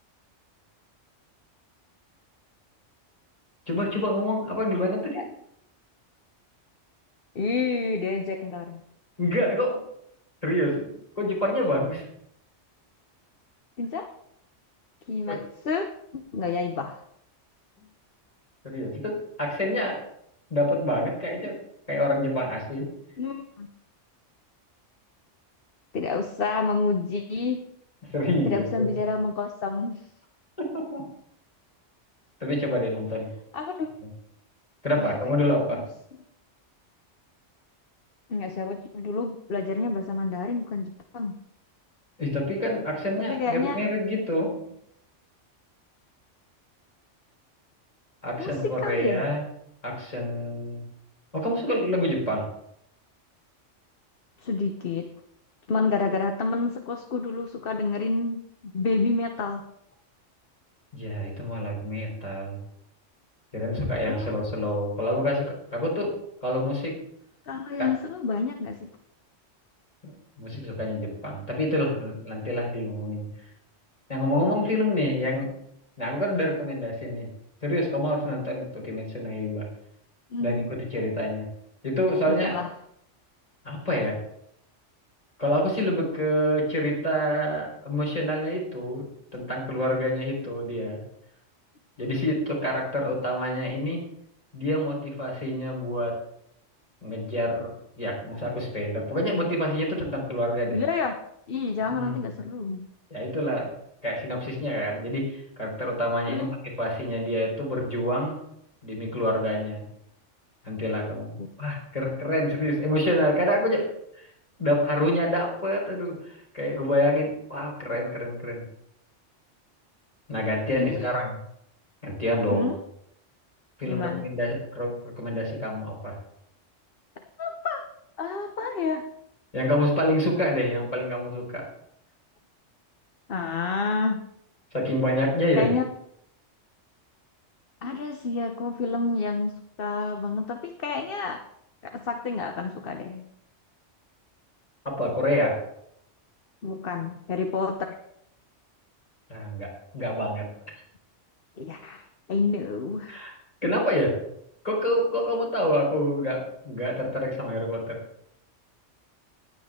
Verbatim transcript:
Coba coba ngomong apa gimana tuh dia? Ih, diajak ntar. Enggak kok. Serius. Kok Jepangnya bagus? Cinta? Kimetsu no Yaiba. Serius. Itu aksennya dapat banget kayaknya, kayak orang Jepang asli. Hmm. Tidak usah memuji. Serius. Tidak usah bicara mengkosong. Tapi coba deh nonton. Aku dulu. Kenapa? Kamu dulu apa? Enggak sih, aku dulu belajarnya bahasa Mandarin bukan Jepang. Eh, tapi kan aksennya mirip-mirip gitu. Aksen musik Korea, ya? Aksen... Oh, kamu suka lagu Jepang? Sedikit. Cuman gara-gara temen sekosku dulu suka dengerin baby metal. Ya, itu mah lagu metal. Kira suka yang slow-slow. Kalau aku gak suka, aku tuh kalau musik kalau yang slow banyak gak sih? Musik sukanya Jepang. Tapi itu nantilah ngomongin. Yang ngomong-ngomong film nih, yang nah aku kan udah rekomendasi nih. Serius, kamu harus nonton itu Kimetsu no Yaiba hmm. dan ikuti ceritanya. Itu soalnya ya. Apa ya? Kalau aku sih lebih ke cerita emosionalnya itu tentang keluarganya itu dia. Jadi si itu karakter utamanya ini dia motivasinya buat ngejar ya misalnya aku sepeda. Pokoknya motivasinya itu tentang keluarga dia. Iya ya. Ih jangan hmm. nanti nggak seru. Ya itulah kayak sinopsisnya kan. Jadi karakter utamanya ini motivasinya dia itu berjuang demi keluarganya. Nantilah kamu. Wah keren, keren serius emosional. Karena aku dap harunya dapet, aduh kayak gue bayangin, wah keren keren keren. Nah gantian nih sekarang, gantian dong. Hmm? Film rekomendasi, rekomendasi kamu apa? Apa? Apa ya? Yang kamu paling suka deh, yang paling kamu suka. Ah. Saking banyaknya ya. Banyak. Ada sih aku film yang suka banget, tapi kayaknya Sakti nggak akan suka deh. Apa Korea? Bukan, Harry Potter. Nah, enggak, enggak banget. Iya, I know. Kenapa ya? Kok, kok, kok kamu tahu aku enggak enggak tertarik sama Harry Potter?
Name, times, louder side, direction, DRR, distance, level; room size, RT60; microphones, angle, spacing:
voice 1, 3.7-5.2 9.2-9.8 10.4-12.1 15.3-15.4 18.6-20.0 20.5-21.6 21.9-22.9 28.1-28.9 30.6-31.0 32.4-33.3 34.0-34.1 34.8-35.8 42.2-44.5 48.2-49.4 49.8-50.9 51.3-52.5 60.9-62.6 63.5-66.1 66.4-67.0 67.8-67.9 70.0-73.3 74.1-75.5 76.0-77.3 77.6-79.7 80.4-80.6 80.9-81.5 81.8-82.6 83.6-84.2 85.4-89.1 89.3-91.0 92.0-94.0 94.5-96.2 97.0-100.8 101.9-102.2 103.1-103.7 104.0-106.5 106.8-108.4 108.8-109.8 110.6-113.9 114.1-114.3 114.6-118.6 120.3-121.3 122.0-122.7 123.8-126.1 129.5-131.7 134.7-135.7 144.8-145.6 149.3-150.5 153.1-153.3 153.6-154.2 154.6-158.0, left 1 dB, 30° left, -2 dB, 4.3 m, -27 dB
voice 2, 7.3-8.8 13.8-14.1 15.1-17.0 23.2-23.7 25.9-27.6 28.4-30.0 33.5-33.9 35.0-35.4 38.3-41.3 43.2-43.8 48.4-49.2 54.4-55.1 55.7-59.7 64.1-64.4 67.4-68.9 80.3-80.7 82.3-82.7 100.7-101.2 101.5-102.9 106.3-106.5 111.4-111.5 120.8-121.1 122.5-122.8 123.8-124.2 127.4-127.8 128.2-129.1 133.3-134.2 135.5-135.8 137.8-141.4 141.8-143.3 146.6-148.0 151.6-153.2, left 4 dB, 50° left, 5 dB, 1.1 m, -29 dB
19.5 x 8.9 x 3.7 m, 0.73 s
omnidirectional pair, 1.3 m